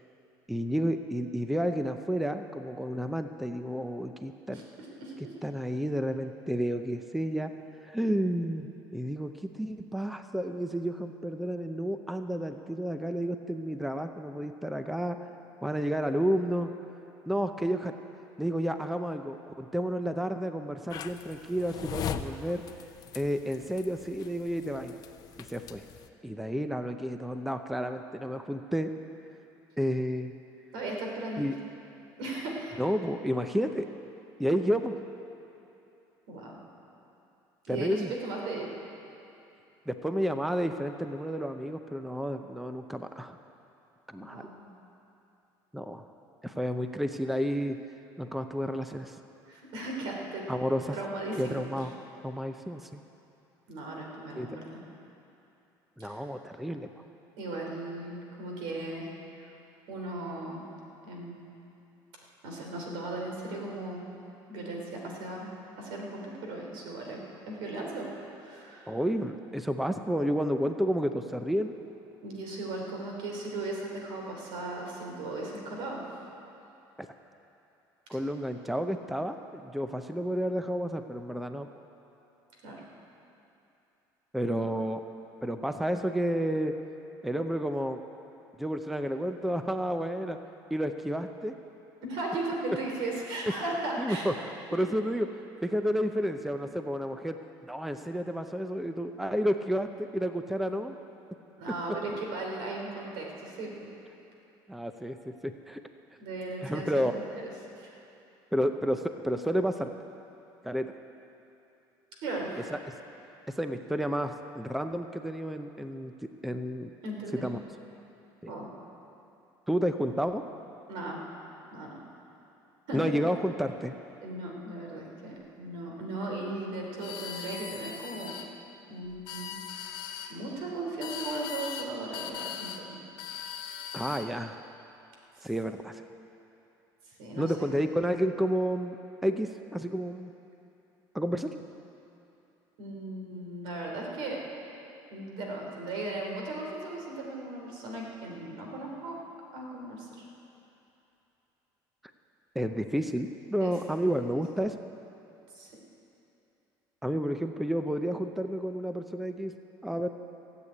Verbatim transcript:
Y, llego y, y veo a alguien afuera, como con una manta, y digo, oh, ¿qué están, qué están ahí? De repente veo que es ella. Y digo, ¿qué te pasa? Y me dice, Johan, perdóname, no, ándate al tiro de acá. Le digo, este es mi trabajo, no podéis estar acá, van a llegar alumnos. No, es que Johan, le digo, ya, hagamos algo, juntémonos en la tarde a conversar bien tranquilo, a ver si podemos volver. Eh, en serio, sí, le digo, yo y te vas. Y se fue. Y de ahí la bloqueé de todos lados, claramente no me junté. Eh, Todavía está esperando. Y, no, pues, imagínate. Y ahí yo, pues. Wow. Terrible. ¿Y después más de él? Después me llamaba de diferentes números de los amigos, pero no, no, nunca más. Nunca más. No. Fue muy crazy. De ahí nunca más tuve relaciones amorosas. Qué traumado. Traumadísimo, sí. No, no es primero. Sí, no, terrible. Po. Igual, como que uno eh, no sé, no se toma tan en serio como violencia hacia, hacia el mundo, pero eso igual es, es violencia. Oye, eso pasa, yo cuando cuento como que todos se ríen. Y eso igual como que si lo hubiesen dejado pasar haciendo desescalado. Exacto. Con lo enganchado que estaba, yo fácil lo podría haber dejado pasar, pero en verdad no. Claro. Pero, pero pasa eso que el hombre como, yo persona que le cuento, ah, bueno, y lo esquivaste. No, yo también te dije eso. Por eso te digo, fíjate la diferencia, no sé, por una mujer, no, ¿en serio te pasó eso? Y tú, ah, y lo esquivaste, y la cuchara no. No, pero esquivar hay un contexto, sí. Ah, sí, sí, sí. De pero, pero, pero, pero suele pasar, careta. Claro. Esa, esa, esa es mi historia más random que he tenido en, en, en, en Citamos. Sí. Oh. ¿Tú te has juntado? No, no. ¿No has llegado a juntarte? No, la verdad es que no, no, y de hecho tendría que tener como mucha confianza con esa persona para Ah, ya. Sí, es verdad. Sí. Sí, no, ¿no te juntarías con alguien como X, así como a conversar? La verdad es que de nuevo, tendría que tener mucha confianza para sentarme con una persona que no conozco a conversar. Es difícil, pero es... a mí igual me gusta eso. Sí. A mí, por ejemplo, yo podría juntarme con una persona X a ver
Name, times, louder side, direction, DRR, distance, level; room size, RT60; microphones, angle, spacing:
voice 1, 0.5-4.6 5.4-7.5 7.8-15.2 15.6-16.7 17.3-17.9 18.4-22.6 23.1-24.9 25.5-25.8 26.2-28.9 29.8-30.3 31.4-31.5 32.8-33.9 34.4-35.0 37.7-38.1 39.9-43.4 44.1-44.4 45.7-46.0 46.4-47.8 48.2-49.1 50.5-51.0 51.4-51.9 52.2-53.0 54.4-54.5 56.0-56.9 68.9-71.7 78.1-81.7 84.3-85.0 85.4-86.7 87.2-88.0 88.6-90.4 90.7-91.6 94.0-97.4 97.7-101.0 104.7-105.8 106.6-107.1 108.5-109.9 110.6-110.9 112.7-112.8 113.5-116.1 116.4-116.9 117.4-117.6 118.4-118.5 119.7-120.5 122.9-124.0 133.9-134.6 135.4-136.0 137.4-140.3 141.1-141.6 152.5-154.8 157.0-159.5 159.8-160.1, equal, ahead, 7 dB, 0.5 m, -31 dB
voice 2, 4.5-5.3 30.7-31.4 32.2-32.7 36.3-36.6 37.6-38.7 44.2-44.7 49.5-50.4 50.9-51.6 53.7-54.8 56.0-56.2 57.4-59.1 59.9-60.6 61.0-61.4 62.4-64.0 64.5-65.5 65.8-67.2 67.5-68.1 68.4-69.0 72.2-76.2 78.1-78.2 82.6-82.8 84.6-84.7 92.0-94.3 101.6-103.9 106.2-107.5 107.8-107.9 112.2-112.7 117.0-117.4 118.5-118.7 120.9-121.2 121.7-121.9 122.9-123.0 124.2-128.3 128.9-129.9 130.3-133.0 135.4-135.5 137.2-137.7 142.8-144.4 145.1-149.2 149.5-150.2 153.6-153.7 155.5-155.7, right 2 dB, 80° right, 0 dB, 3.2 m, -37 dB
sound 1, 20.9-26.1, left 8 dB, 50° left, 0.6 m, -41 dB
sound 2, 127.0-128.5 129.1-130.3 131.0-131.9 132.1-132.8 133.2-134.3, left 8 dB, 75° left, 1.4 m, -39 dB
15.5 x 8.2 x 8.5 m, 2.8 s
cardioid pair, 135°, 9 cm